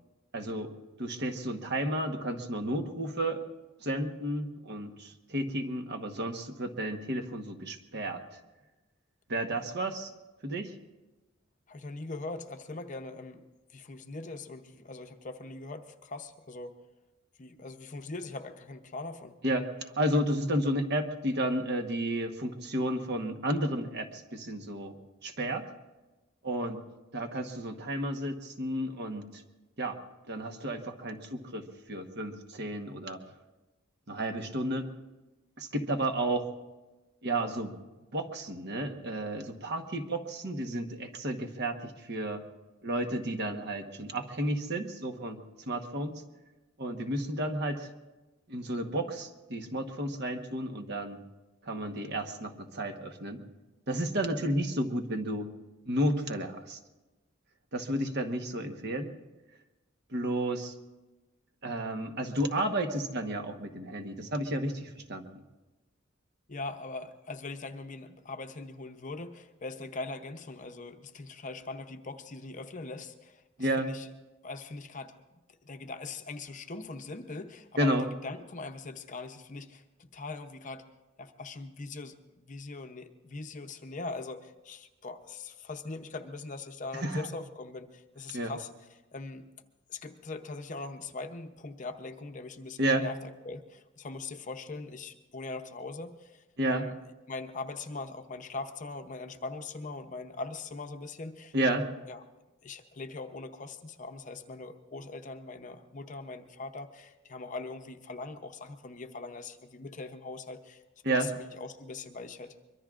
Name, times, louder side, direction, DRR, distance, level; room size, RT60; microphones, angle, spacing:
voice 1, 0.3-0.7 1.0-3.4 3.8-8.4 9.3-10.1 10.4-10.7 19.4-24.9 25.2-25.7 26.4-26.8 27.1-29.4 29.8-30.0 30.3-33.2 34.1-34.9 35.6-36.5 37.2-37.7 38.1-42.4 42.8-46.2 46.8-47.9 48.5-51.2 51.6-53.4 53.9-55.5 55.9-56.8 57.7-59.1 60.1-60.7 61.6-65.4 73.6-73.9 77.8-78.1 86.9-87.3 88.3-88.5 92.8-93.0 96.6-96.9 101.5-101.8 111.0-111.3, right 1 dB, 50° right, 6 dB, 1.2 m, -32 dB
voice 2, 11.7-16.8 17.4-19.4 66.5-74.1 74.4-80.8 81.2-89.5 89.9-97.0 97.3-101.8 102.1-102.2 102.6-110.8 111.1-112.5, left 3 dB, 35° left, 7 dB, 0.7 m, -41 dB
24.0 x 22.5 x 2.5 m, 1.1 s
head